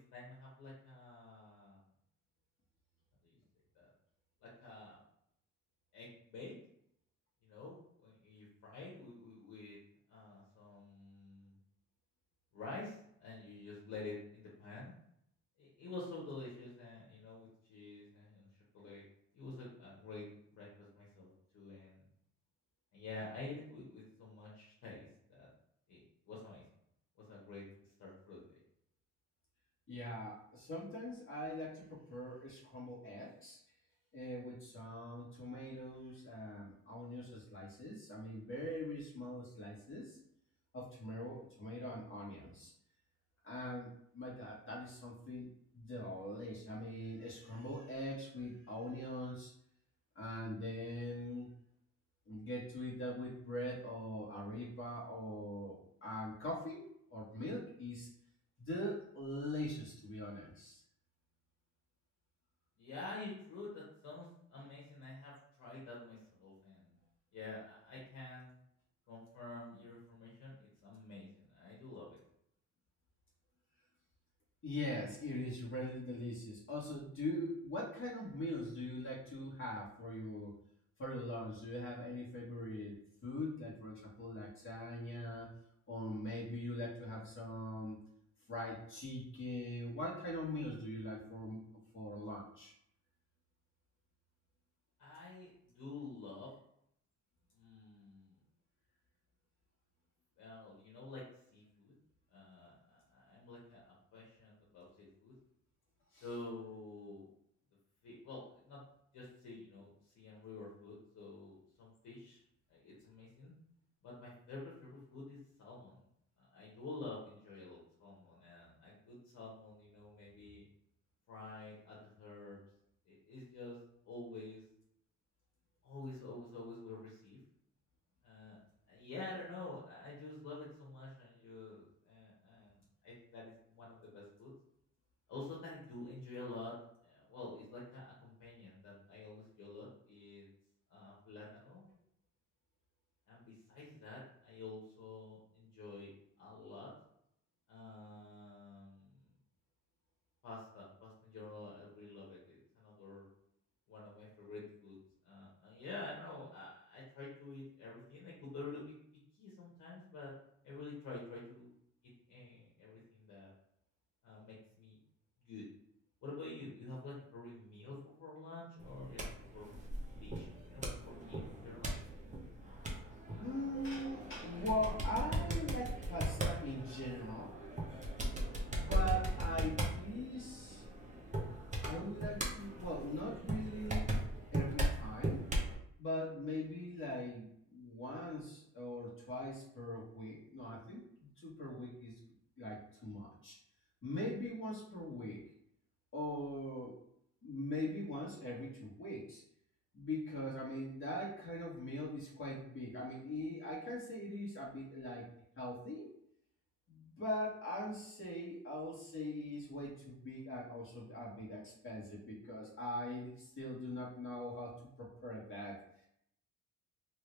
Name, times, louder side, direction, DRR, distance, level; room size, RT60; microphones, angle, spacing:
voice 1, 0.0-1.8 3.2-3.4 3.7-3.9 4.4-5.0 5.9-6.5 7.4-9.8 10.1-11.6 12.5-14.9 15.6-18.5 18.7-19.0 19.3-20.2 20.5-20.7 20.9-22.0 22.9-25.5 25.9-26.6 27.3-27.6 28.0-28.4 62.8-65.3 65.6-66.9 67.3-68.6 69.1-72.2 95.0-96.5 97.5-98.4 100.4-101.2 101.5-101.9 102.3-105.3 106.1-107.3 108.0-108.8 109.1-112.4 112.7-113.5 114.0-116.0 116.4-120.6 121.3-122.6 123.1-123.8 124.0-124.6 125.8-127.4 128.2-128.6 128.9-132.8 133.0-134.5 135.3-136.7 137.0-140.5 140.9-141.8 143.3-146.1 146.4-146.9 147.7-149.2 150.4-153.3 153.9-155.0 155.2-159.0 159.4-160.3 160.6-161.7 162.3-163.5 164.2-165.0 165.4-165.7 166.2-169.7 170.2-172.0, left 3 dB, 75° left, -5 dB, 1.3 m, -49 dB
voice 2, 29.9-33.6 34.1-40.2 40.7-42.7 43.4-45.5 45.7-49.5 50.1-51.5 52.3-58.1 58.6-60.8 74.6-80.5 81.0-82.9 83.2-85.5 85.9-88.0 88.5-91.6 91.9-92.7 106.1-106.2 171.9-172.0 173.4-177.7 178.6-180.8 181.8-184.1 184.5-185.4 186.0-192.1 192.6-193.6 194.0-195.4 196.1-197.0 197.4-199.4 199.9-205.2 205.6-206.1 206.9-215.8, left 1 dB, 40° left, -5 dB, 1.4 m, -42 dB
sound 1, 168.8-185.8, right 1 dB, 25° right, 0.9 m, -39 dB
3.2 x 2.7 x 3.2 m, 0.70 s
cardioid pair, 90°, 30 cm